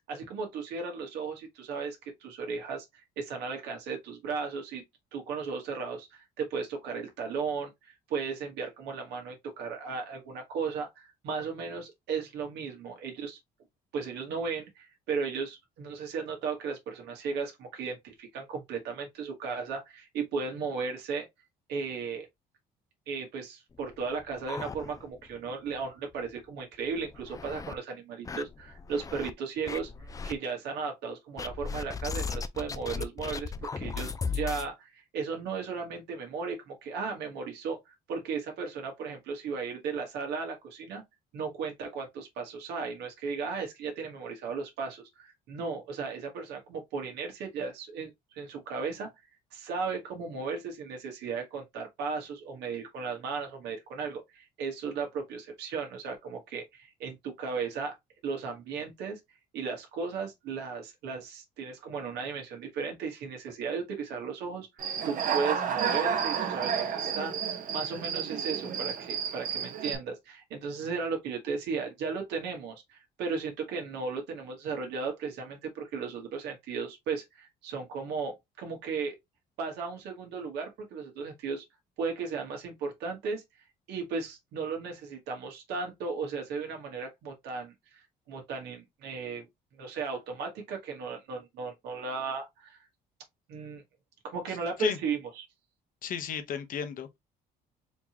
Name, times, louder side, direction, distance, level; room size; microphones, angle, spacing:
voice 1, 0.1-4.8 5.1-13.4 13.9-21.3 21.7-22.3 23.1-29.9 30.2-41.0 41.3-49.1 49.5-58.0 58.2-59.2 59.5-79.2 79.6-81.6 82.0-83.4 83.9-89.4 89.8-92.9 93.5-93.8 94.2-95.5, right 5 dB, 80° right, 1.4 m, -35 dB
sound 1, 23.8-25.3 25.7-25.8 26.1-26.2 26.8-27.8 28.3-29.3 29.7-30.3 31.4-34.7, left 5 dB, 20° left, 0.4 m, -37 dB
Human voice / Cricket, 64.8-70.0, right 7 dB, 50° right, 1.0 m, -31 dB
voice 2, 96.0-97.2, left 7 dB, 55° left, 1.0 m, -34 dB
4.3 x 3.0 x 2.9 m
cardioid pair, 110°, 17 cm